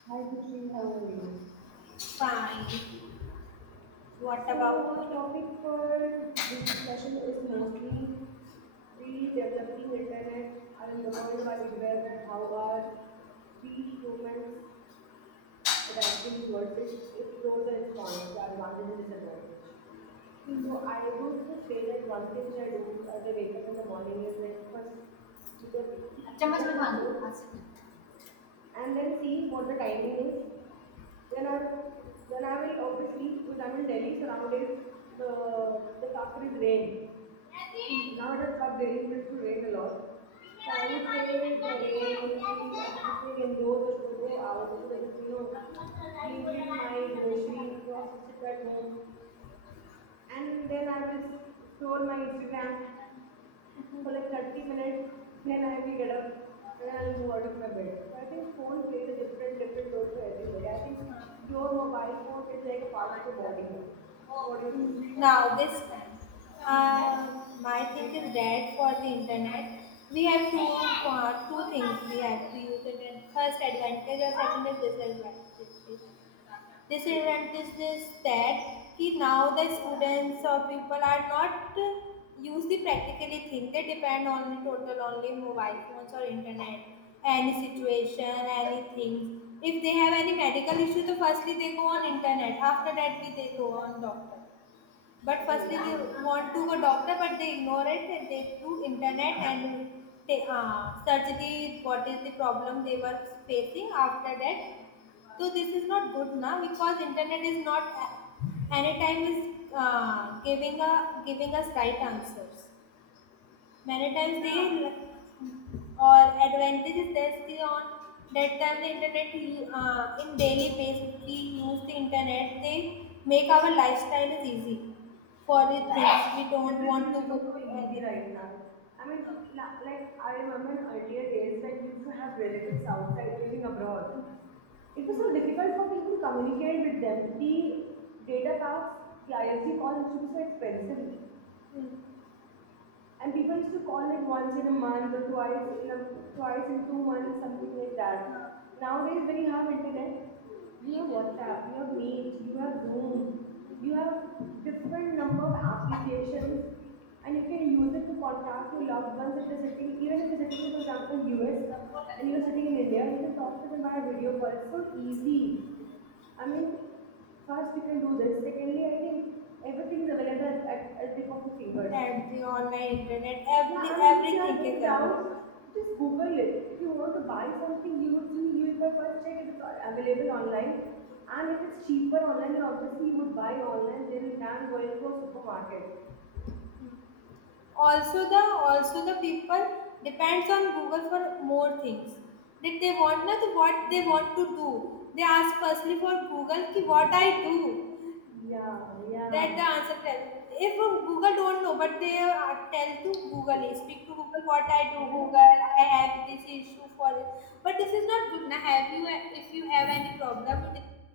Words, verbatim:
Hi, Kushi, how are you? Fine. What So, about our you? topic for this discussion is mostly the developing internet and the World Wide Web and how are we humans adapting towards it, its pros and its cons, the advantage and disadvantage. So, Mm-hmm. I would say that one thing which I do as I wake up in the morning is like first because चम्मच check में my बांध दो phone हाथ से and then see what the timing is. Then I then I will obviously because I'm in Delhi surrounded the the factor is rain. Now it has stopped raining, but it will rain a lot. So I would say the rain mostly uh, staying indoors or don't go out. So like you know, leaving my grocery process it at home, and then I will s- scroll my Instagram for like thirty minutes. Then I will get up and I will move out of my bed. So I think phone plays a different different role for everybody. I think your mobile phone is like a part of your body. What do you think? Now this time, uh, my thing is that for the internet, we have two uh, two things we have to use it. In. First advantage or second is disadvantage. Disadvantage is that कि now the students or people are not uh, use the practically thing. They depend on the total only mobile phones or internet. Any situation, anything. If they have any medical issue, so firstly they go on internet. After that, we they go on doctor. But firstly, they Yes. want to go doctor, but they ignore it. And they through internet and they uh, search the what is the problem they were facing. After that, so this is not good now because internet is not a- anytime is uh, giving a giving us right answers. Many times they or advantages that's the on that time the internet you, uh, in daily basis we use the internet they make our lifestyle is easy for the things we don't want Everything to is go so easy anything. right now. I mean, la- like I remember in earlier days when we used to have relatives outside living abroad. It was so difficult for people to communicate with them. The data packs, the I S D calls used to be so expensive. Hmm. And people used to call like once in a month or twice in a twice in two months, something like that. Nowadays, when you have internet, you have WhatsApp, you have Meet, you have Zoom, you have different number of applications, and you can use it to contact your loved ones if they're sitting, even if they're sitting in, for example, U S, and you're sitting in India, you can talk to them via video call. It's so easy. I mean, first you can do this. Secondly, I think everything is available at, at, at the tip of your fingers. That the online internet Yeah, every I mean, if you have everything is any doubts, available. just Google it. If you want to buy something, you would see, you will first check if it's available online. And if it's cheaper online, then obviously you would buy online then than going to a supermarket. Also the also the people depends on Google for more things. That they want not what they want to do. They ask firstly for Google ki what I do. Yeah, That the yeah. answer tell. If Google don't know, but they uh, tell to Google, speak to Google what I do. Yeah. Google, I have this issue for it. But this is not good. Now, have you if you have any problem?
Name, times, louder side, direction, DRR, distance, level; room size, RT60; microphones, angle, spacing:
voice 1, 0.1-1.4 4.5-8.2 8.9-10.5 10.8-12.9 13.6-14.5 15.9-19.6 20.6-24.8 25.6-25.9 26.4-27.2 28.7-30.4 31.3-31.7 32.3-34.7 35.1-36.9 38.1-39.9 40.7-45.5 46.2-48.0 48.4-48.9 50.3-51.2 51.8-52.8 54.1-55.1 55.4-56.3 56.8-61.0 61.4-63.8 64.4-65.0 77.1-77.2 95.5-96.0 114.3-114.8 125.8-126.0 126.6-128.6 129.0-134.1 135.0-137.8 138.2-138.9 139.3-141.1 143.2-148.2 148.8-150.1 150.8-153.3 153.8-154.2 154.5-156.6 157.2-161.6 162.2-165.5 166.4-166.9 167.5-169.2 169.6-171.9 173.7-175.2 175.7-180.8 181.3-185.8 198.3-199.5 205.0-205.4, right 4 dB, 75° right, 1 dB, 2.5 m, -32 dB
voice 2, 2.0-2.8 4.2-4.8 6.4-6.8 11.1-11.5 15.7-16.2 18.1-18.2 20.5-20.7 26.4-27.3 37.5-38.1 40.6-41.3 41.6-43.2 45.8-47.1 53.9-54.2 56.7-56.8 60.4-60.5 61.1-61.3 63.0-63.5 64.3-66.0 66.6-67.3 67.6-69.6 70.1-75.3 76.9-78.0 78.2-78.6 79.0-81.5 81.8-81.9 82.4-86.8 87.2-89.3 89.6-94.1 95.2-99.8 100.3-103.2 103.5-104.6 105.3-108.1 108.4-109.4 109.7-112.5 113.9-114.9 115.4-115.5 116.0-117.9 118.3-122.8 123.3-124.8 125.5-127.4 127.7-127.9 134.1-134.2 135.1-135.3 141.7-141.9 145.7-145.8 147.6-147.7 148.3-148.5 150.5-150.6 151.5-151.6 151.9-152.3 153.7-153.8 154.4-154.5 154.8-154.9 155.3-156.0 160.5-160.7 161.9-162.2 171.7-175.1 186.8-186.9 187.8-189.7 190.0-192.1 192.6-194.8 195.1-198.1 199.3-203.7 204.1-206.6 207.0-207.2 207.7-209.2 209.5-210.7, left 8 dB, 85° left, 5 dB, 2.6 m, -28 dB
10.5 x 4.0 x 5.3 m, 1.1 s
omnidirectional pair, 4.6 m